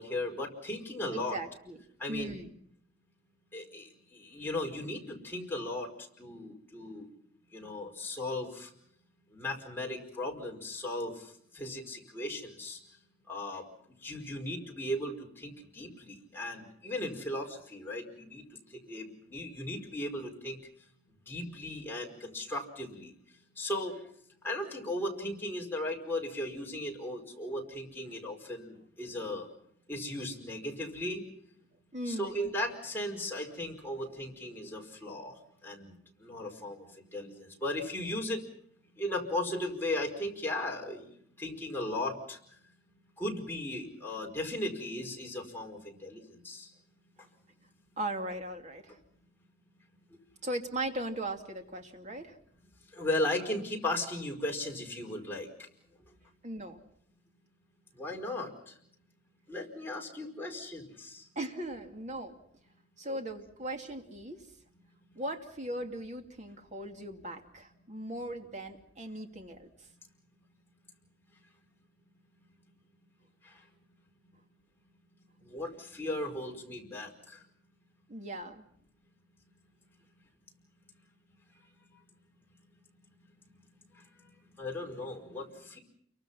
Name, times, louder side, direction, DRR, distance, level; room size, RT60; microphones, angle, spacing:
voice 1, 0.0-1.4 2.0-2.3 3.5-5.9 6.2-7.1 7.5-8.7 9.3-12.8 13.3-13.6 14.0-18.4 18.9-20.6 21.3-23.1 23.6-24.0 24.4-29.5 29.9-31.2 32.1-35.3 35.6-35.9 36.2-38.4 38.9-41.1 41.4-42.4 43.2-46.7 52.9-55.5 57.9-58.7 59.5-61.2 63.1-63.2 73.4-73.6 75.4-77.4 84.6-85.8, left 1 dB, 10° left, 0 dB, 5.1 m, -36 dB
voice 2, 1.1-1.8 2.1-2.5 31.9-32.5 48.0-49.0 50.4-52.4 56.4-56.8 61.3-62.3 63.0-64.5 65.1-69.7 78.1-78.7, right 1 dB, 40° right, 4 dB, 2.8 m, -38 dB
29.0 x 23.5 x 5.8 m, 0.67 s
head